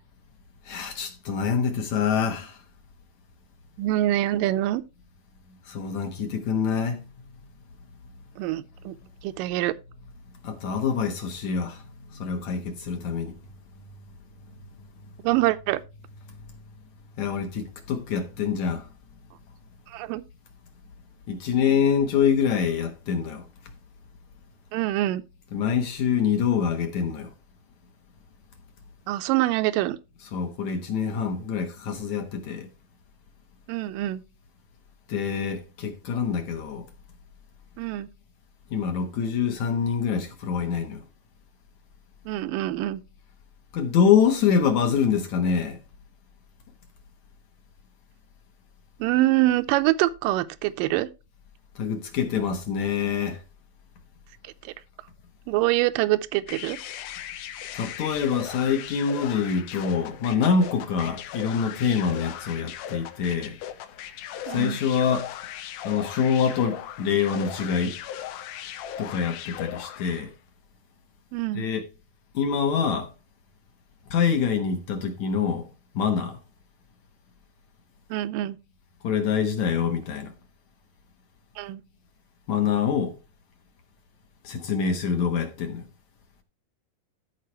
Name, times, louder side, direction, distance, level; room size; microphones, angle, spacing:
voice 1, 0.7-2.6 5.7-7.0 10.4-11.8 12.1-13.4 17.2-18.9 21.3-23.5 25.5-27.3 30.2-32.7 35.1-36.9 38.7-41.0 43.7-45.8 51.8-53.4 57.7-63.6 64.4-65.3 65.8-68.0 69.0-70.3 71.5-71.8 72.3-73.1 74.1-75.7 75.9-76.4 79.0-80.3 82.5-83.2 84.4-85.8, left 7 dB, 65° left, 2.0 m, -25 dB
voice 2, 3.8-4.8 8.4-9.0 9.2-9.7 15.2-15.8 19.9-20.2 24.7-25.2 29.1-30.0 33.7-34.2 37.8-38.1 42.3-43.0 49.0-51.1 54.7-54.8 55.5-56.8 64.5-64.8 71.3-71.7 78.1-78.6 81.6-81.8, right 16 dB, 80° right, 2.1 m, -25 dB
sound 1, 56.5-70.3, left 11 dB, 85° left, 2.7 m, -38 dB
13.5 x 4.7 x 4.4 m
omnidirectional pair, 4.3 m